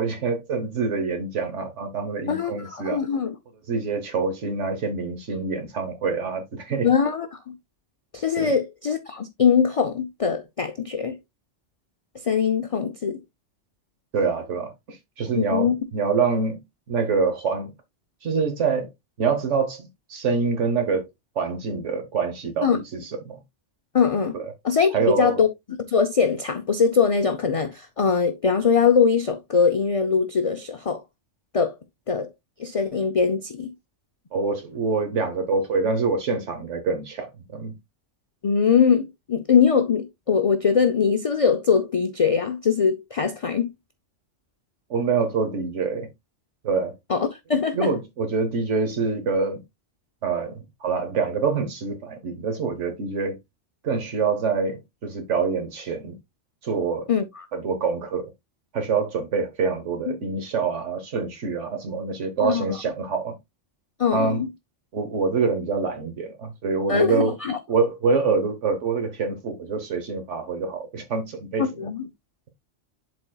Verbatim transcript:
一些政治的演讲啊，然后他们的影公司啊，或者是一些球星啊、一些明星演唱会啊之类的，就是就是音控的感觉，声音控制。对啊，对啊，就是你要、嗯、你要让那个环，就是在你要知道声音跟那个环境的关系到底是什么。嗯嗯，对、哦，所以你比较多做现场，不是做那种可能，呃，比方说要录一首歌，音乐录制的时候的的声音编辑。哦，我我两个都会，但是我现场应该更强。嗯，你你有你我我觉得你是不是有做 D J 啊？就是 pastime。我没有做 D J， 对，哦，因为我我觉得 D J 是一个，呃，好啦，两个都很吃反应，但是我觉得 D J 更需要在就是表演前做很多功课，嗯、他需要准备非常多的音效啊、顺序啊什么那些都要先想好。嗯，嗯我我这个人比较懒一点啊，所以我觉得我我有耳朵耳朵这个天赋，我就随性发挥就好，不想准备什么。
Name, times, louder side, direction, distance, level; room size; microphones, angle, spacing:
voice 1, 0.0-3.0 3.7-6.9 8.4-8.5 14.1-16.6 16.9-17.7 18.2-18.9 19.2-21.1 21.3-22.7 23.0-23.4 24.3-24.5 24.9-25.4 34.3-37.7 44.9-46.1 46.6-46.9 47.5-49.6 50.2-53.4 53.8-56.2 56.6-57.1 57.5-58.3 58.7-63.3 64.1-64.4 64.9-67.3 67.7-71.7, right 4 dB, 75° right, 1.4 m, -25 dB
voice 2, 2.3-3.3 6.8-7.5 8.1-11.1 12.3-13.2 15.4-15.8 22.6-22.8 23.9-24.4 24.6-25.5 25.9-31.0 31.5-31.7 32.1-32.3 32.6-33.7 38.4-43.7 47.1-47.9 57.1-57.5 60.1-60.2 62.4-62.7 64.0-64.5 66.9-67.6 71.6-72.0, left 6 dB, 45° left, 0.5 m, -22 dB
11.0 x 4.0 x 2.3 m
omnidirectional pair, 1.2 m